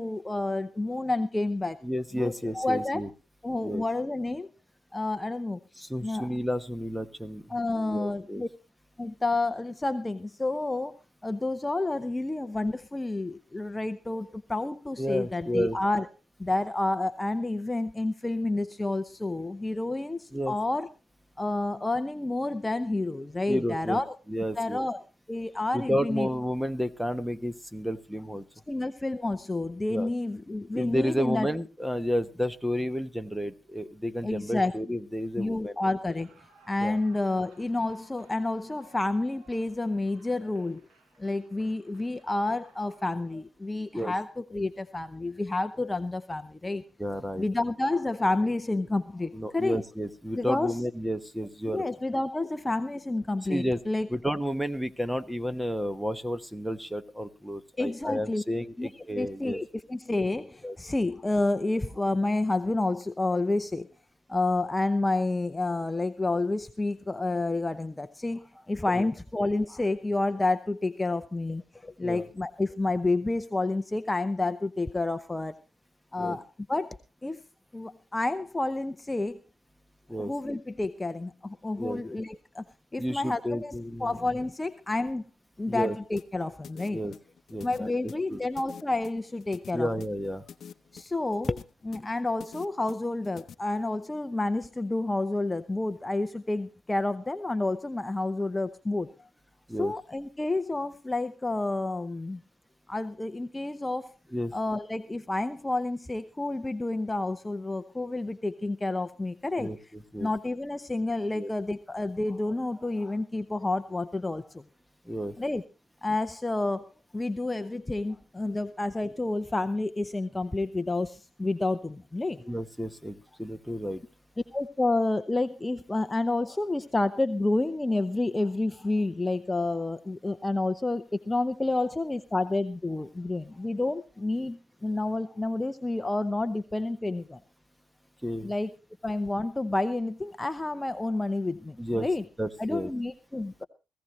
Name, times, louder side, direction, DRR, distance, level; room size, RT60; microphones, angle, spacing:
voice 1, 0.0-1.8 2.1-3.0 3.4-4.5 4.9-5.6 6.0-6.3 7.5-8.5 9.0-10.9 11.2-16.1 16.4-20.9 21.4-24.1 24.6-25.0 25.3-26.3 28.7-31.5 34.2-34.7 35.4-40.8 41.2-46.8 47.4-49.8 50.3-50.8 51.7-54.1 57.8-58.4 58.8-58.9 59.2-63.9 64.3-75.5 76.1-77.0 77.2-77.4 77.7-79.4 80.1-82.6 82.9-83.7 84.0-85.3 85.6-87.0 87.6-89.9 90.9-99.1 99.8-102.4 102.9-104.1 104.5-109.7 110.2-114.6 115.4-115.6 116.0-116.9 117.1-122.4 124.5-137.4 138.4-138.7 139.0-142.2 142.6-143.6, left 2 dB, 15° left, 10 dB, 0.7 m, -29 dB
voice 2, 1.8-3.1 3.6-3.8 5.8-7.5 7.7-8.4 15.0-15.8 20.3-20.5 23.5-24.0 24.3-24.9 25.7-28.5 29.9-30.1 30.7-35.7 36.8-37.0 43.9-44.1 47.0-47.5 49.3-51.9 53.5-53.8 54.1-59.6 60.6-60.8 68.9-69.1 72.0-72.3 76.2-76.4 80.1-80.3 81.8-82.0 83.0-84.1 85.7-86.0 86.9-87.1 87.5-87.9 88.3-88.4 89.7-90.5 99.7-99.9 104.3-104.5 109.6-110.3 111.3-111.5 115.0-115.3 122.4-124.0 138.2-138.5 141.8-142.1 142.4-142.9, equal, 5° right, 12 dB, 1.1 m, -31 dB
Clapping / Cheering / Applause, 36.0-43.4, right 3 dB, 85° right, 4.3 m, -61 dB
sound 1, 86.2-93.5, left 7 dB, 55° left, 0.8 m, -47 dB
17.5 x 15.5 x 3.1 m, 0.30 s
cardioid pair, 90°, 0 cm